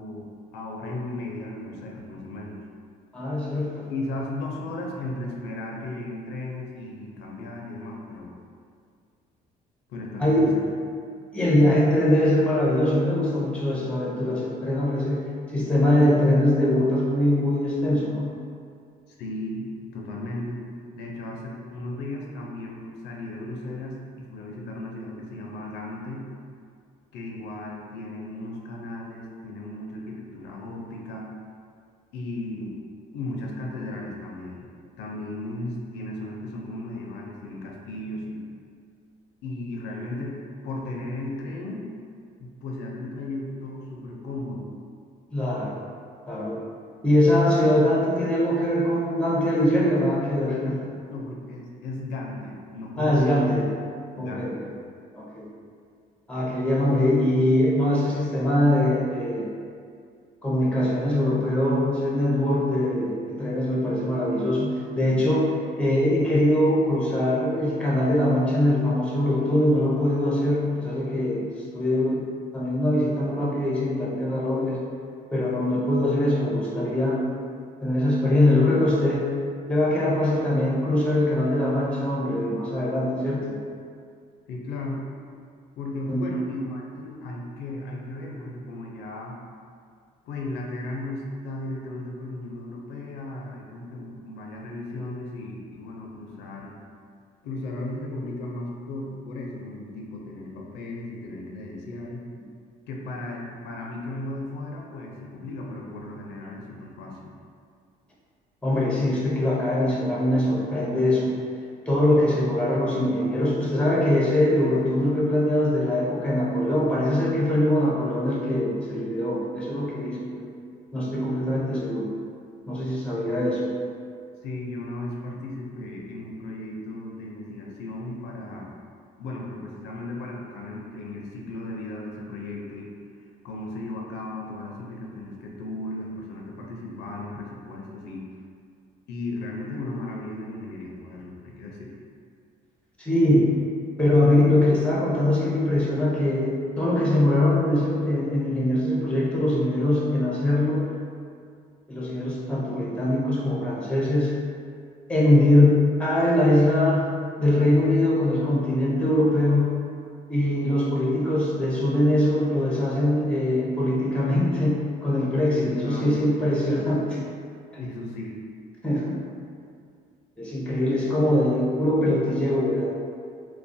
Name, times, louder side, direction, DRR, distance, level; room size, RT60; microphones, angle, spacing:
voice 1, 0.0-2.6 3.9-8.3 9.9-10.7 19.1-20.6 20.9-26.3 27.1-31.4 32.1-32.7 33.1-34.7 35.0-38.4 39.4-40.4 40.6-41.9 42.4-44.7 51.1-53.5 54.1-54.7 84.5-85.0 85.8-89.4 90.3-96.8 97.4-102.2 102.9-107.4 123.2-123.6 124.4-128.7 129.2-132.9 133.4-138.3 139.1-141.9 165.5-166.2 167.8-168.4, left 2 dB, 80° left, -1 dB, 0.4 m, -35 dB
voice 2, 3.1-3.8 10.2-10.4 11.3-15.3 15.5-18.3 45.3-45.8 46.3-46.6 47.0-50.9 53.0-53.7 54.2-54.5 55.1-55.5 56.3-59.5 60.4-72.2 72.5-74.8 75.3-77.2 77.8-79.3 79.7-83.6 86.1-86.2 108.6-111.3 111.9-120.4 120.9-122.1 122.7-123.6 143.0-143.6 144.0-150.9 151.9-154.3 155.1-157.1 157.4-159.8 160.3-167.2 168.8-169.2 170.4-172.9, left 1 dB, 5° left, -5 dB, 0.5 m, -22 dB
2.3 x 2.1 x 2.5 m, 2.2 s
cardioid pair, 110°, 17 cm